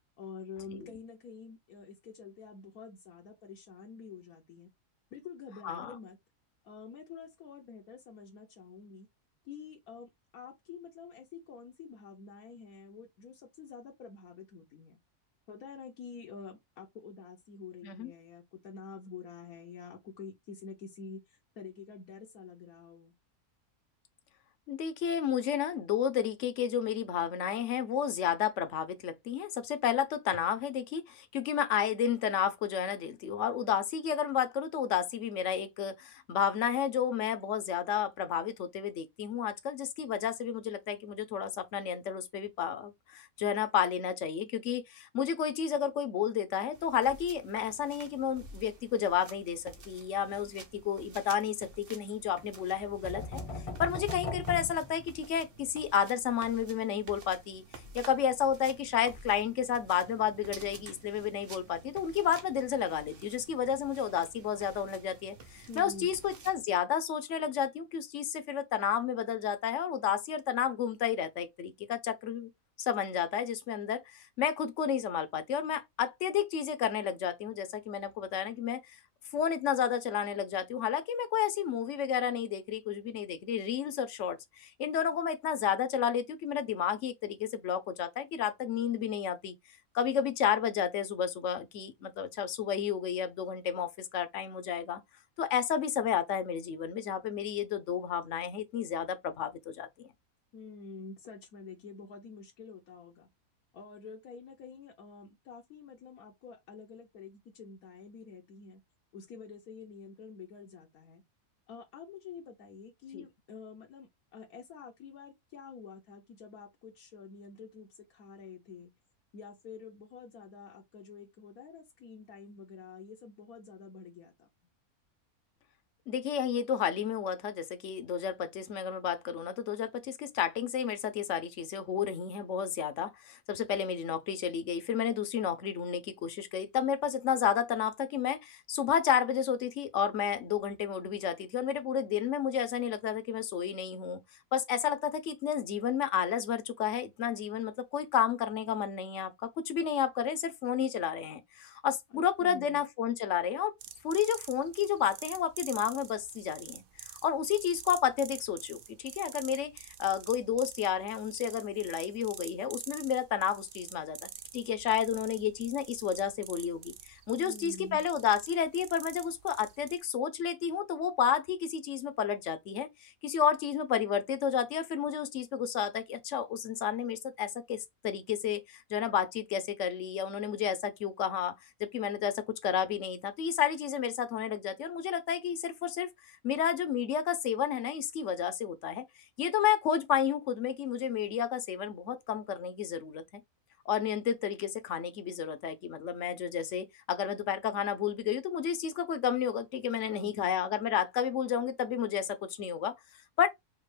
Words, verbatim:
और अम, जी। कहीं न कहीं अ, इसके चलते आप बहुत ज़्यादा परेशान भी हो जाती हैं। बिल्कुल घबराइए हाँ। मत। अ, मैं थोड़ा इसको और बेहतर समझना चाहूँगी कि अ, आपकी मतलब ऐसी कौन-सी भावनाएँ हैं वो जो सबसे ज़्यादा प्रभावित होती हैं? होता है ना कि अ, आपको उदासी हो हुँ, रही हुँ। है या आपको तनाव हो रहा है या आपको कहीं किसी न किसी तरीके का डर-सा लग रहा हो? देखिए, मुझे ना दो तरीके के जो मेरी भावनाएँ हैं, वो ज़्यादा प्रभावित लगती हैं। सबसे पहला तो तनाव है देखिए, क्योंकि मैं आए दिन तनाव को जो है ना झेलती हूँ और उदासी की अगर मैं बात करूँ, तो उदासी भी मेरा एक भावना है, जो मैं बहुत ज़्यादा प्रभावित होते हुए देखती हूँ आजकल, जिसकी वजह से भी मुझे लगता है कि मुझे थोड़ा-सा अपना नियंत्रण उस पे भी पा जो है ना, पा लेना चाहिए। क्योंकि मुझे कोई चीज़ अगर कोई बोल देता है, तो हालाँकि मैं ऐसा नहीं है कि मैं उन व्यक्ति को जवाब नहीं दे सकती या मैं उस व्यक्ति को ये बता नहीं सकती कि नहीं, जो आपने बोला है, वो गलत है। पर मुझे कहीं-कहीं पर ऐसा लगता है कि ठीक है, किसी आदर-सम्मान में भी मैं नहीं बोल पाती या कभी ऐसा होता है कि शायद क्लाइंट के साथ बाद में बात बिगड़ जाएगी, इसलिए मैं भी नहीं बोल पाती, तो उनकी बात मैं दिल से लगा लेती हूँ, जिसकी वजह से मुझे उदासी बहुत ज़्यादा होने लग जाती है। मैं उस हुँ। चीज़ को इतना ज़्यादा सोचने लग जाती हूँ कि उस चीज़ से फिर वो तनाव में बदल जाता है और उदासी और तनाव घूमता ही रहता है, एक तरीके का चक्र सा बन जाता है, जिसमें अंदर मैं खुद को नहीं सँभाल पाती और मैं अत्यधिक चीज़ें करने लग जाती हूँ। जैसा कि मैंने आपको बताया ना कि मैं फ़ोन इतना ज़्यादा चलाने लग जाती हूँ। हालाँकि मैं कोई ऐसी मूवी वगैरह नहीं देख रही, कुछ भी नहीं देख रही, रील्स और शॉर्ट्स, इन दोनों को मैं इतना ज़्यादा चला लेती हूँ कि मेरा दिमाग ही एक तरीके से ब्लॉक हो जाता है कि रात तक नींद भी नहीं आती। कभी-कभी चार बज जाते हैं सुबह-सुबह कि मतलब अच्छा सुबह ही हो गई है, अब दो घंटे में ऑफ़िस का टाइम हो जाएगा। तो ऐसा भी समय आता है मेरे जीवन में, जहाँ पे मेरी ये जो दो भावनाएँ हैं, इतनी ज़्यादा प्रभावित हो जाती हैं। हुँ, सच में देखिए बहुत ही मुश्किल होता होगा और कहीं न कहीं अ, काफ़ी मतलब आपको अलग-अलग तरीके की चिंताएँ भी रहती हैं, उसकी वजह से ये नियंत्रण बिगड़ जाता है। अ, आप मुझे ये बताइए कि जी। अ, मतलब अ, ऐसा आखिरी बार क्या हुआ था कि जब आप कुछ नियंत्रित रूप से खा रहे थे या फिर बहुत ज़्यादा आपका जो एक होता है ना स्क्रीन टाइम वग़ैरह, ये सब बहुत ज़्यादा बढ़ गया था? देखिए, ये तो हाल ही में हुआ था, जैसे कि दो हज़ार पच्चीस में अगर मैं बात करूँ ना, तो दो हज़ार पच्चीस की स्टार्टिंग से ही मेरे साथ ये सारी चीज़ें हो रही हैं बहुत ज़्यादा। सबसे पहले मेरी नौकरी चली गई, फिर मैंने दूसरी नौकरी ढूँढने की कोशिश करी, तब मेरे पास इतना ज़्यादा तनाव था कि मैं सुबह चार बजे सोती थी और मैं दो घंटे में उठ भी जाती थी और मेरे पूरे दिन में मुझे ऐसा नहीं लगता था कि मैं सोई नहीं हूँ। बस ऐसा लगता था कि इतने जीवन में आलस भर चुका है, इतना जीवन मतलब कोई काम करने का मन नहीं है आपका, कुछ भी नहीं आप कर रहे हैं, सिर्फ़ फ़ोन ही चला रहे हैं। और स पूरा-पूरा दिन आप फ़ोन चला रहे हैं और पूरी जो फ़ोन की जो बातें हैं, वो आपके दिमाग में बसती जा रही हैं और उसी चीज़ को आप अत्यधिक सोच रहे हो कि ठीक है, अगर मेरे अ, कोई दोस्त यार हैं, उनसे अगर मेरी लड़ाई भी हो गई है, उसमें भी मेरा तनाव उस चीज़ में आ जाता है। ठीक है, शायद उन्होंने ये चीज़ ना इस वजह से बोली होगी। मुझे उस चीज़ की हुँ, पहले उदासी रहती है, पर मैं जब उसको अत्यधिक सोच लेती हूँ, तो वो बात ही किसी चीज़ में पलट जाती है, किसी और चीज़ में परिवर्तित हो जाती है और फिर मुझे उस चीज़ पे गुस्सा आता है कि अच्छा, उस इंसान ने मेरे साथ ऐसा किस तरीके से जो है ना बातचीत कैसे कर ली या उन्होंने मुझे ऐसा क्यों कहा, जबकि मैंने तो ऐसा कुछ करा भी नहीं था। तो ये सारी चीज़ें मेरे साथ होने लग जाती हैं और मुझे लगता है कि सिर्फ़ और सिर्फ़ मेरा जो मीडिया का सेवन है ना, इसकी वजह से होता है। ये तो मैं खोज पाई हूँ खुद में कि मुझे मीडिया का सेवन बहुत कम करने की ज़रूरत है और नियंत्रित तरीके से खाने की भी ज़रूरत है कि मतलब मैं जो जैसे अगर मैं दोपहर का खाना भूल भी गई हूँ, तो मुझे इस चीज़ का कोई गम नहीं होगा, ठीक है मैंने नहीं हाँ। खाया। अगर मैं रात का भी भूल जाऊँगी, तब भी मुझे ऐसा कुछ नहीं होगा। बट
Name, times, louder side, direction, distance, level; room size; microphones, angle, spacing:
voice 1, 0.2-4.7 5.1-6.2 6.6-9.1 9.4-15.0 15.5-23.2 65.7-66.1 100.5-103.3 103.7-108.8 109.1-111.2 111.7-118.9 119.3-124.5 152.1-152.8 167.3-168.0 200.0-200.5, left 5 dB, 80° left, 1.3 m, -48 dB
voice 2, 24.7-53.4 53.8-57.6 57.9-72.5 72.8-78.8 79.3-89.5 89.9-95.0 95.4-99.9 113.1-113.2 126.1-144.2 144.5-149.3 149.7-153.7 154.0-181.5 181.8-186.1 186.4-189.0 189.4-193.2 193.9-202.9 203.4-203.5, left 9 dB, 60° left, 1.0 m, -31 dB
sound 1, 46.7-66.6, right 3 dB, 45° right, 1.1 m, -51 dB
sound 2, 52.7-55.6, left 3 dB, 25° left, 0.8 m, -39 dB
sound 3, 153.8-170.0, right 9 dB, 70° right, 0.5 m, -47 dB
5.1 x 2.5 x 3.1 m
omnidirectional pair, 1.5 m